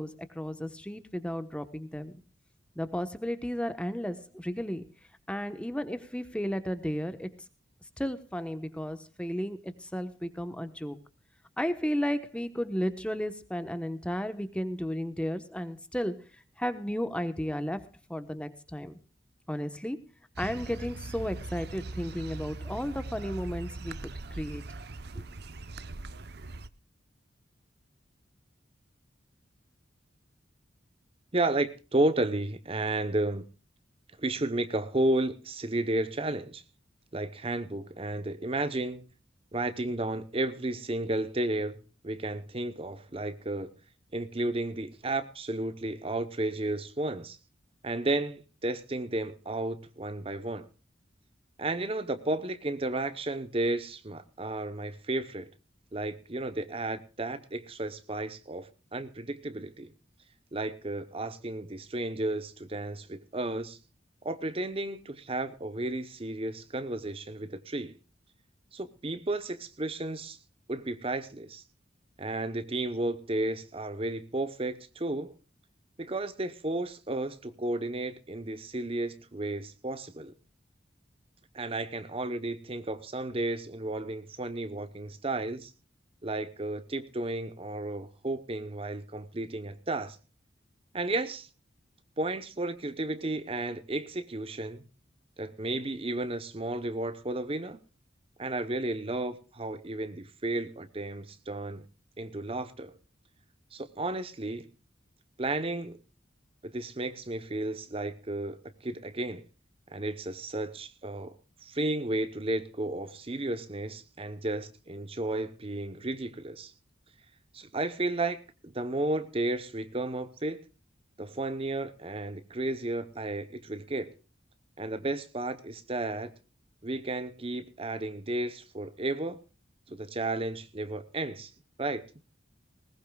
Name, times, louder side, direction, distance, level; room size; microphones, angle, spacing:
voice 1, 0.0-2.1 2.8-4.8 5.3-7.3 8.0-11.0 11.6-16.2 16.6-17.8 18.1-18.9 19.5-20.0 20.4-24.0 24.3-24.6, equal, 5° left, 1.1 m, -33 dB
sound 1, 20.4-26.7, right 2 dB, 55° right, 0.8 m, -40 dB
voice 2, 31.3-33.5 34.2-36.6 37.1-39.1 39.5-41.8 42.0-43.7 44.1-47.4 47.8-50.7 51.6-55.5 55.9-59.9 60.5-63.8 64.2-68.0 68.7-70.4 70.7-71.6 72.2-75.3 76.0-80.3 81.5-85.7 86.2-90.2 90.9-91.5 92.2-94.8 95.4-97.8 98.4-101.9 102.2-102.9 103.7-104.7 105.4-106.0 106.6-109.5 109.9-111.3 111.6-116.7 117.5-120.6 121.2-124.1 124.8-126.3 126.8-129.4 129.9-131.5 131.8-132.0, right 2 dB, 30° right, 0.9 m, -33 dB
20.0 x 19.0 x 2.3 m
head